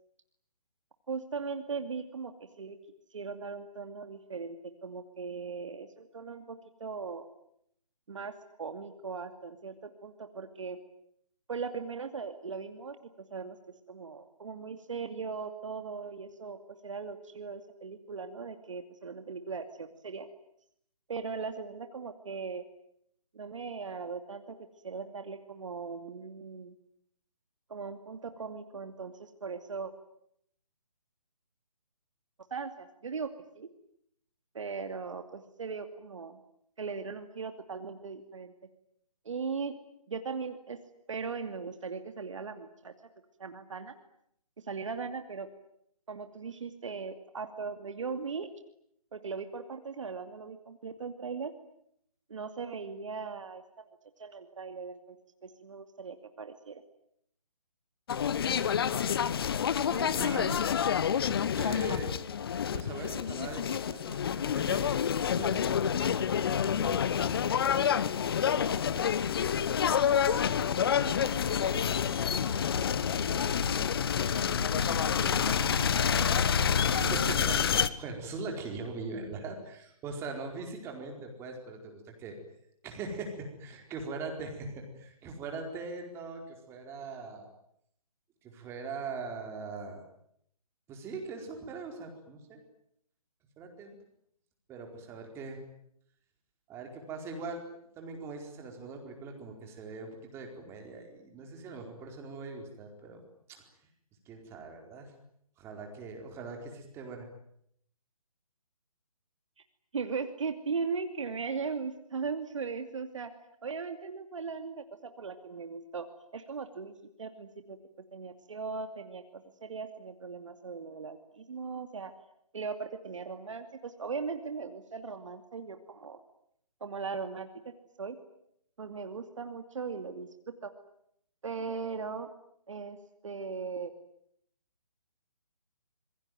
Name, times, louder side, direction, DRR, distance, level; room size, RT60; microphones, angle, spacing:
voice 1, 1.1-2.8 3.1-7.3 8.1-8.3 8.6-10.8 11.5-13.0 13.3-13.6 13.9-20.3 21.1-22.6 23.3-24.5 24.8-26.8 27.7-29.9 32.5-33.3 33.5-33.7 34.5-36.4 36.8-38.5 39.2-39.8 40.1-40.8 41.1-42.9 43.4-43.9 44.6-45.5 46.1-48.5 49.1-51.5 52.3-53.6 54.2-55.2 55.4-56.8 109.9-113.3 113.6-116.1 116.3-117.8 118.1-122.1 122.5-126.2 126.8-127.5 128.0-128.2 128.8-130.7 131.4-132.3 132.7-133.0 133.2-133.9, right 5 dB, 55° right, 7 dB, 2.6 m, -38 dB
sound 1, 58.1-77.9, left 8 dB, 40° left, 1.2 m, -28 dB
voice 2, 59.9-60.6 61.3-62.1 62.7-64.8 65.4-68.2 68.6-69.2 69.9-73.4 74.6-82.4 82.8-87.5 88.4-90.0 90.9-92.6 93.6-94.0 94.7-95.6 96.7-97.6 97.9-103.2 103.6-103.7 104.3-105.1 105.6-107.3, right 3 dB, 15° right, 3 dB, 4.6 m, -42 dB
sound 2, 70.9-77.6, right 2 dB, 80° right, 3.6 m, -42 dB
26.5 x 23.0 x 9.4 m, 0.72 s
figure-of-eight pair, 145°, 19 cm